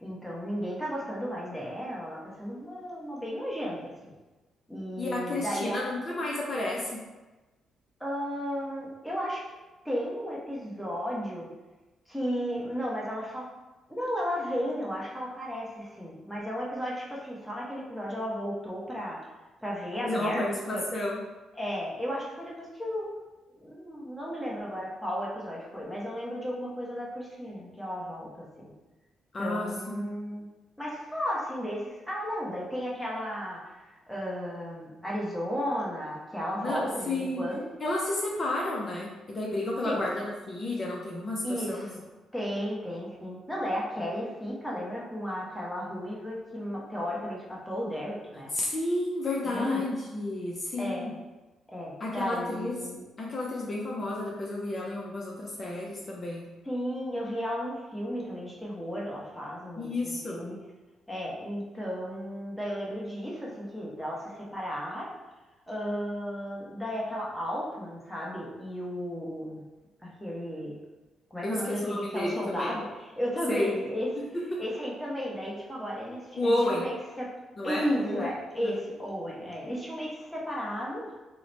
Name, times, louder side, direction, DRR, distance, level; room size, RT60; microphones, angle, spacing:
voice 1, 0.0-4.1 4.7-5.9 8.0-9.4 9.8-11.5 12.1-13.5 13.9-19.3 19.6-20.8 21.6-23.1 23.6-28.7 29.4-30.4 30.8-37.6 39.8-40.0 41.4-42.0 42.3-48.5 49.4-49.8 50.8-51.0 51.7-53.0 56.6-60.5 61.1-65.1 65.7-69.6 70.0-70.8 71.3-74.1 74.6-77.3 77.6-81.0, equal, 5° left, -5 dB, 0.9 m, -34 dB
voice 2, 5.0-7.0 20.0-21.2 29.3-30.1 36.6-37.4 37.8-41.9 48.5-51.1 52.0-52.8 53.2-56.5 59.8-60.4 71.4-72.7 73.5-73.7 74.3-74.6 76.4-76.9 77.6-78.3 78.6-78.8, left 1 dB, 35° left, -3 dB, 0.5 m, -31 dB
2.9 x 2.1 x 3.8 m, 1.1 s
cardioid pair, 90°, 0 cm